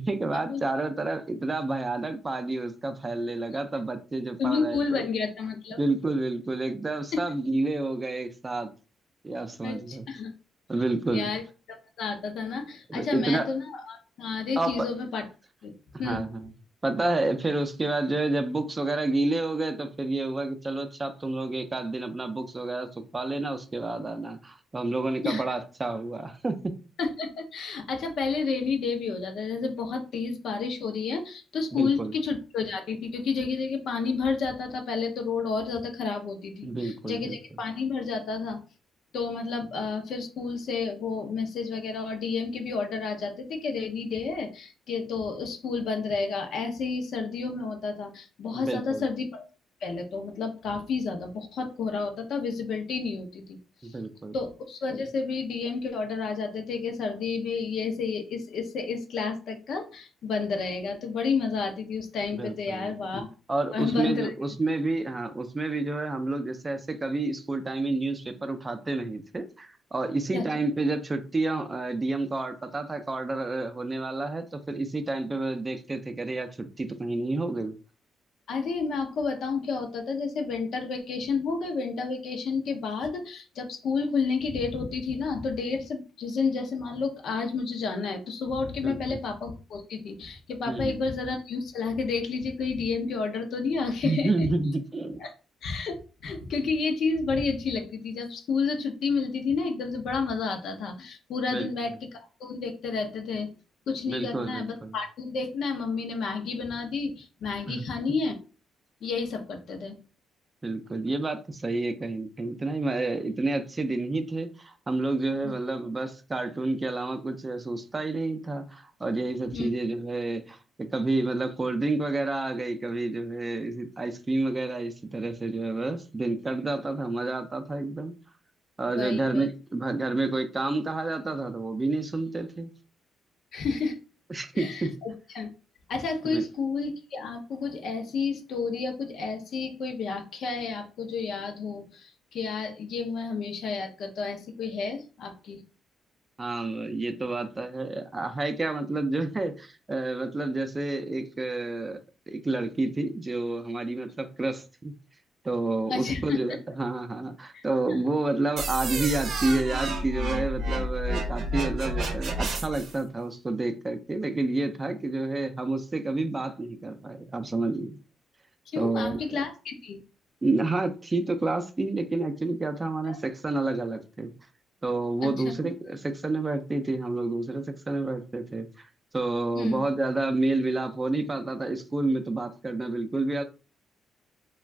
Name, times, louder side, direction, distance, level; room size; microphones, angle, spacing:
voice 1, 0.0-5.0 5.7-8.7 9.2-10.1 10.7-11.3 12.9-13.5 14.6-14.9 16.0-16.5 16.8-26.6 31.7-32.1 36.6-37.4 48.5-49.1 53.8-54.3 62.3-62.9 63.5-77.8 88.8-89.2 90.7-91.0 94.0-95.2 101.5-101.7 104.1-105.0 107.7-107.8 110.6-128.1 128.8-132.7 134.3-134.9 136.2-136.4 146.4-152.0 152.3-154.9 155.4-168.0 168.8-169.2 170.4-174.3 174.8-178.9 179.1-183.4, right 2 dB, 25° right, 0.4 m, -29 dB
voice 2, 4.4-5.8 7.1-7.2 9.6-10.3 11.1-11.4 11.7-15.2 15.6-15.7 16.0-16.2 25.2-25.4 27.0-38.6 39.1-49.5 49.8-53.6 53.8-54.0 54.3-63.3 63.7-64.3 70.3-70.4 78.5-94.5 95.2-95.3 95.6-103.5 103.9-108.4 109.0-110.0 115.4-115.5 119.5-119.7 129.0-129.5 133.5-134.0 134.5-135.5 135.9-145.6 155.9-156.4 157.5-157.6 158.0-158.1 168.7-170.0 173.0-173.2 175.2-175.5 179.5-179.8, left 4 dB, 65° left, 0.6 m, -30 dB
sound 1, 158.6-163.0, right 1 dB, 70° right, 0.6 m, -30 dB
2.4 x 2.3 x 3.2 m
cardioid pair, 90°, 0 cm